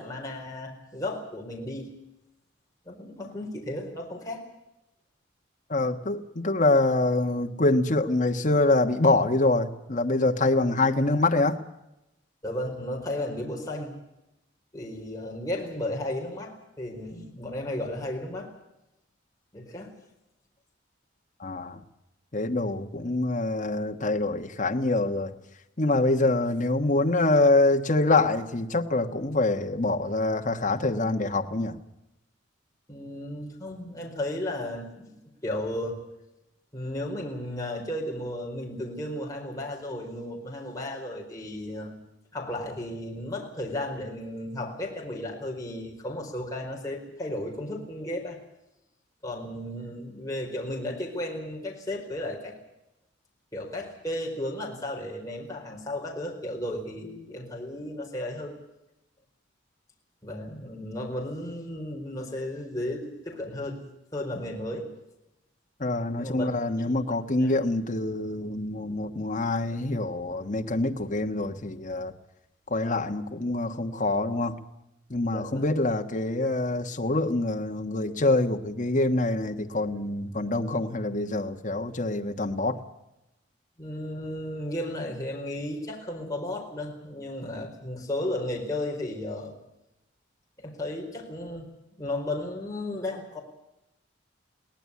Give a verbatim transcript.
mana gốc của mình đi. Nó cũng, nó cũng chỉ thế, nó không khác. Ờ, tức, tức là quyền trượng ngày xưa là bị bỏ đi rồi, là bây giờ thay bằng hai cái nước mắt đấy á? Dạ vâng, nó thay bằng cái bột xanh. Thì uh, ghép bởi hai cái nước mắt thì bọn em hay gọi là hai cái nước mắt để khác. À, thế đồ cũng uh, thay đổi khá nhiều rồi. Nhưng mà bây giờ nếu muốn uh, chơi lại thì chắc là cũng phải bỏ ra khá khá thời gian để học ấy nhỉ? Uhm, không, em thấy là kiểu nếu mình uh, chơi từ mùa mình từng chơi mùa hai mùa ba rồi, mùa một mùa hai mùa ba rồi thì uh, học lại thì mất thời gian để mình học ghép trang bị lại thôi, vì có một số cái nó sẽ thay đổi công thức ghép ấy. Còn về kiểu mình đã chơi quen cách xếp với lại cách kiểu cách kê tướng làm sao để ném vào hàng sau các thứ kiểu rồi thì em thấy nó sẽ ấy hơn và nó vẫn nó sẽ dễ tiếp cận hơn hơn là nghề mới. À, nói chung là nếu mà có kinh nghiệm từ mùa một mùa hai hiểu mechanic của game rồi thì uh, quay lại nó cũng không khó đúng không? Nhưng mà không biết là cái uh, số lượng uh, người chơi của cái, cái game này này thì còn còn đông không, hay là bây giờ khéo chơi với toàn bot? Uhm, game này thì em nghĩ chắc không có bot đâu, nhưng mà số lượng người chơi thì uh, em thấy chắc nó vẫn đang có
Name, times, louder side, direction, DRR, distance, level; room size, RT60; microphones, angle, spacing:
voice 1, 0.0-1.9 2.9-4.4 12.4-13.9 14.7-18.5 19.5-19.9 32.9-35.1 35.4-36.0 36.7-42.0 42.3-48.4 49.2-52.6 53.5-58.5 60.2-63.8 64.1-64.9 66.2-66.5 66.8-67.0 67.4-67.5 75.3-75.7 83.8-89.5 90.6-91.7 92.0-93.4, left 1 dB, 20° left, -1 dB, 4.6 m, -34 dB
voice 2, 5.7-11.6 21.4-21.8 22.3-25.3 25.8-31.8 65.8-72.1 72.7-74.6 75.1-82.8, left 2 dB, 40° left, 4 dB, 1.3 m, -25 dB
22.5 x 18.5 x 8.4 m, 0.91 s
head